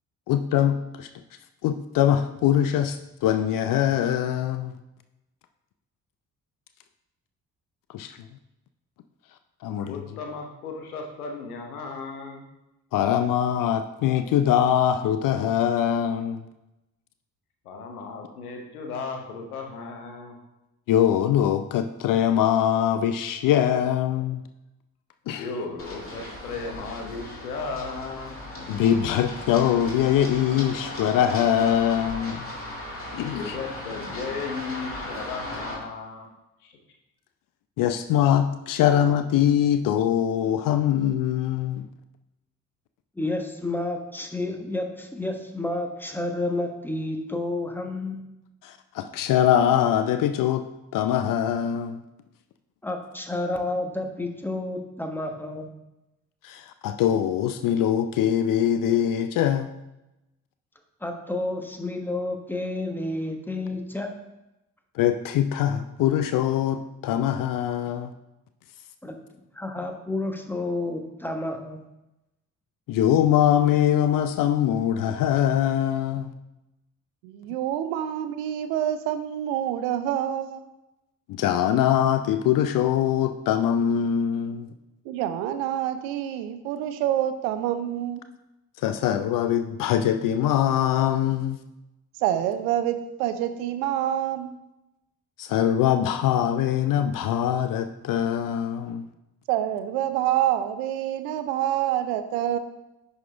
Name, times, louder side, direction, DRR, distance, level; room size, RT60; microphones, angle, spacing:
voice 1, 0.3-1.1 1.6-4.7 7.9-8.2 9.6-10.0 12.9-16.4 20.9-24.4 25.3-25.5 28.7-32.5 33.1-33.6 37.8-41.9 48.6-50.6 50.9-52.0 56.4-59.7 64.9-68.1 72.9-76.3 81.3-84.7 88.8-91.6 95.4-99.1, left 10 dB, 50° left, 10 dB, 0.5 m, -23 dB
voice 2, 9.9-12.4 17.6-20.4 25.4-28.3 33.3-36.3 36.6-36.7, left 4 dB, 80° left, 3 dB, 1.0 m, -35 dB
Run, 25.8-35.7, left 1 dB, 30° left, 2.5 m, -37 dB
voice 3, 43.2-48.2 52.8-55.7 61.0-64.1 69.0-69.2 69.5-71.8, left 2 dB, 5° left, 4 dB, 1.3 m, -30 dB
voice 4, 77.2-80.6 85.0-88.2 92.2-94.5 99.5-102.6, right 11 dB, 70° right, 10 dB, 0.7 m, -27 dB
10.5 x 4.2 x 3.4 m, 0.94 s
figure-of-eight pair, 40°, 43 cm